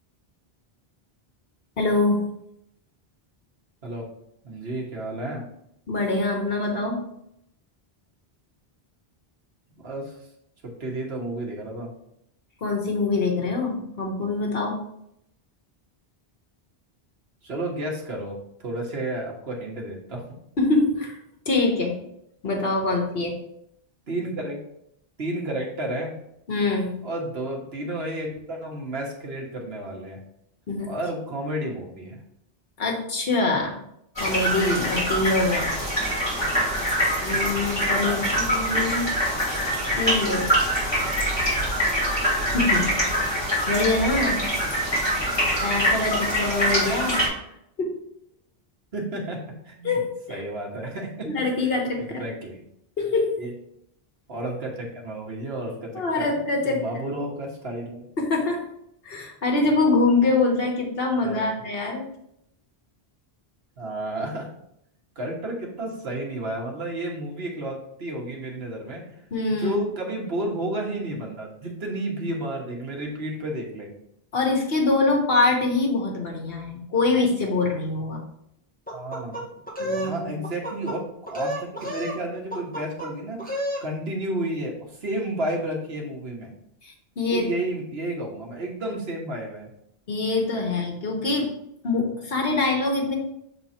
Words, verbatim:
Hello. Hello. हाँ जी, क्या हाल है? बढ़िया, अपना बताओ। बस छुट्टी थी तो मूवी देख रहा था। कौन सी मूवी देख रहे हो? हमको भी बताओ। चलो गेस करो। थोड़े से आपको हिंट देता हूँ। ठीक है, बताओ कौन सी है। तीन करेक्ट तीन करेक्टर हैं हम्म। और दो तीनों ही एकदम मैस क्रिएट करने वाले हैं। और कॉमेडी मूवी है। अच्छा, कॉमेडी और तीनों में। हम्म, कौन सी मूवी है? वही है ना, ऐसा भैया। सही बात है। लड़की का चक्कर। Exactly exactly. ये औरत का चक्कर में हो भैया, औरत का चक्कर। औरत का ये चक्कर। बाबू राव का स्टाइल है। अरे जब वो घूम के बोलता है कितना मजा आता है यार। करेक्टर कितना सही निभाया, मतलब ये मूवी इकलौती होगी मेरी नजर में हम्म। जो कभी बोर होगा ही नहीं बंदा, जितनी भी बार देख ले, रिपीट पे देख ले। और इसके दोनों पार्ट ही बहुत बढ़िया है, कोई भी इससे बोर नहीं होगा। हाँ हाँ, हम्म। एग्जैक्टली exactly, और आज तक की मेरे ख्याल में जो कोई बेस्ट होगी ना, कंटिन्यू हुई है, सेम वाइब रखी है मूवी में। तो ये यही यही कहूंगा मैं, एकदम सेम वाइब है। ये तो है क्योंकि मु- सारे डायलॉग इतने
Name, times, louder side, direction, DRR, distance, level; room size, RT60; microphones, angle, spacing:
voice 1, 1.8-2.2 5.9-7.0 12.6-14.8 20.6-21.2 21.5-21.9 22.4-23.4 26.5-27.0 30.7-30.9 32.8-33.7 34.2-35.7 37.2-39.2 40.0-40.5 42.5-42.9 43.7-44.4 45.6-47.3 47.8-48.0 49.8-50.4 51.3-52.2 53.0-53.3 55.9-57.0 58.2-58.7 59.0-62.0 69.3-69.8 74.3-78.2 79.8-80.3 86.8-87.5 90.1-91.5 91.8-93.1, left 3 dB, 70° left, 0 dB, 1.5 m, -24 dB
voice 2, 4.4-5.5 9.8-10.2 10.6-11.9 17.4-20.2 24.1-24.6 25.2-26.2 27.0-30.2 30.9-32.2 38.0-38.2 48.9-50.0 50.3-52.6 53.4-53.5 54.3-58.1 61.2-61.6 63.8-64.5 65.1-69.1 69.5-73.9 78.9-79.5 79.9-83.4 83.8-86.5 87.3-89.7, right 1 dB, 75° right, -1 dB, 1.6 m, -32 dB
sound 1, 34.2-47.3, equal, 25° left, 2.8 m, -24 dB
sound 2, 78.9-80.1 80.4-81.0 81.3-82.2 82.5-83.1 83.4-83.8, equal, 10° left, 1.4 m, -31 dB
7.0 x 3.9 x 4.3 m, 0.77 s
omnidirectional pair, 1.0 m